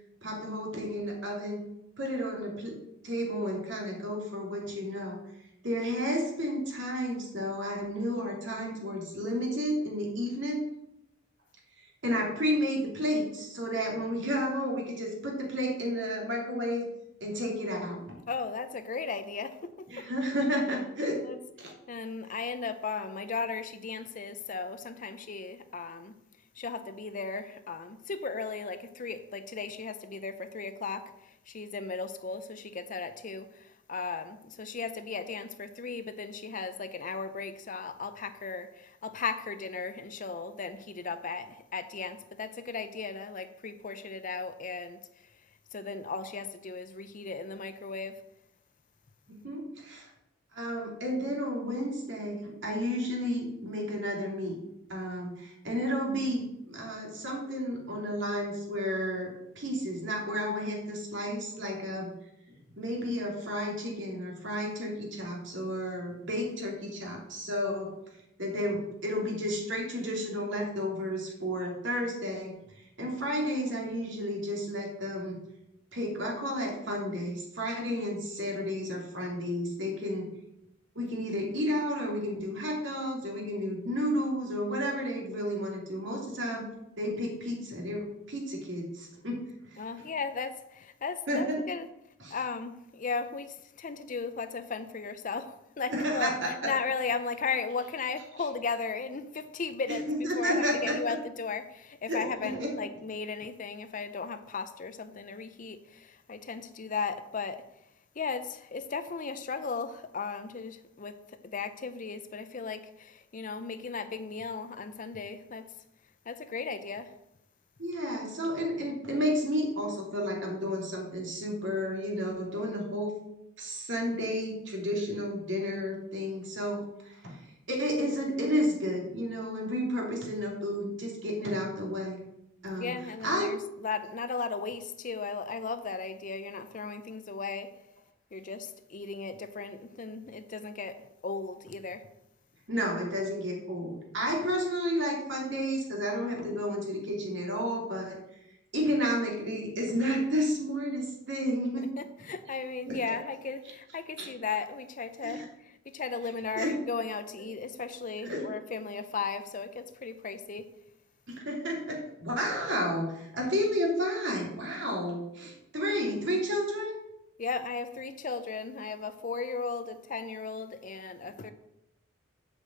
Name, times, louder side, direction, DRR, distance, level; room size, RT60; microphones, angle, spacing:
voice 1, 0.2-1.6 2.0-2.8 3.0-5.2 5.6-10.6 11.8-16.8 17.2-18.2 19.9-21.2 21.6-21.7 49.3-50.1 50.5-54.5 54.9-62.1 62.8-68.0 68.4-72.6 73.0-75.4 75.9-80.3 80.9-86.7 87.0-89.8 91.3-91.6 92.2-92.4 95.9-96.5 99.9-101.0 102.1-102.7 117.8-123.1 123.6-132.2 132.6-132.9 133.2-133.5 142.7-148.2 148.7-151.9 152.9-153.0 154.2-154.3 155.2-155.4 156.6-156.7 158.2-158.4 161.3-166.9, equal, 60° right, 0 dB, 3.0 m, -32 dB
voice 2, 18.3-20.1 21.2-21.4 21.6-26.1 26.6-45.0 45.7-48.2 89.8-91.9 92.3-96.3 96.6-107.6 108.2-111.2 111.4-115.7 116.3-117.1 132.8-137.7 138.3-141.0 141.2-142.1 151.8-160.7 167.4-171.5, left 5 dB, 40° left, 11 dB, 0.5 m, -36 dB
8.0 x 5.7 x 7.7 m, 0.84 s
head